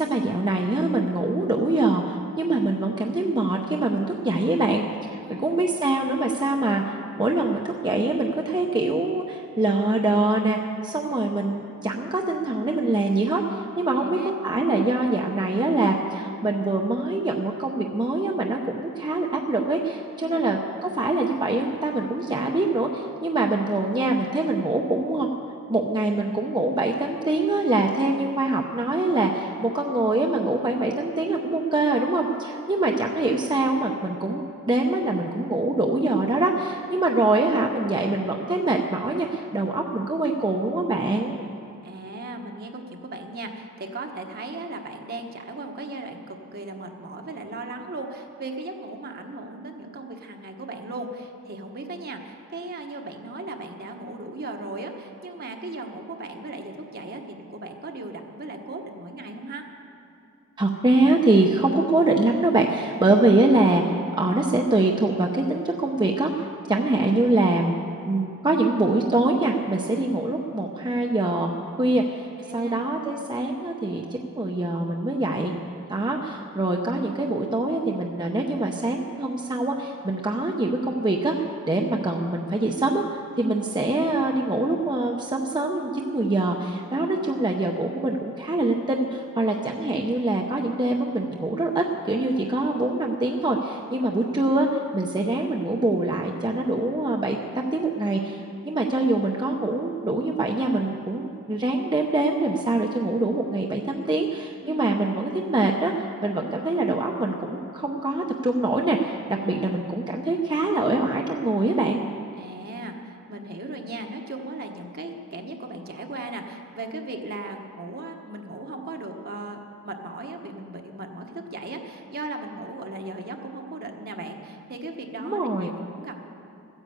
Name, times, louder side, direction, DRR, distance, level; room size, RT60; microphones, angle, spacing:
voice 1, 0.0-4.8 5.1-10.6 10.8-13.4 13.8-25.3 25.7-41.4 60.6-67.7 68.1-71.5 71.8-72.0 72.5-75.5 75.9-81.3 81.7-94.7 94.9-98.4 98.6-112.0 125.2-125.7, right 2 dB, 20° right, 1 dB, 0.7 m, -24 dB
voice 2, 5.2-5.7 13.9-14.3 20.2-20.5 32.9-33.1 41.8-59.6 66.7-66.9 72.4-72.9 83.4-83.6 87.0-87.2 94.0-94.2 104.6-104.9 109.4-109.7 112.4-119.6 119.8-126.1, right 2 dB, 45° right, 4 dB, 1.2 m, -37 dB
15.0 x 9.9 x 7.9 m, 2.6 s
head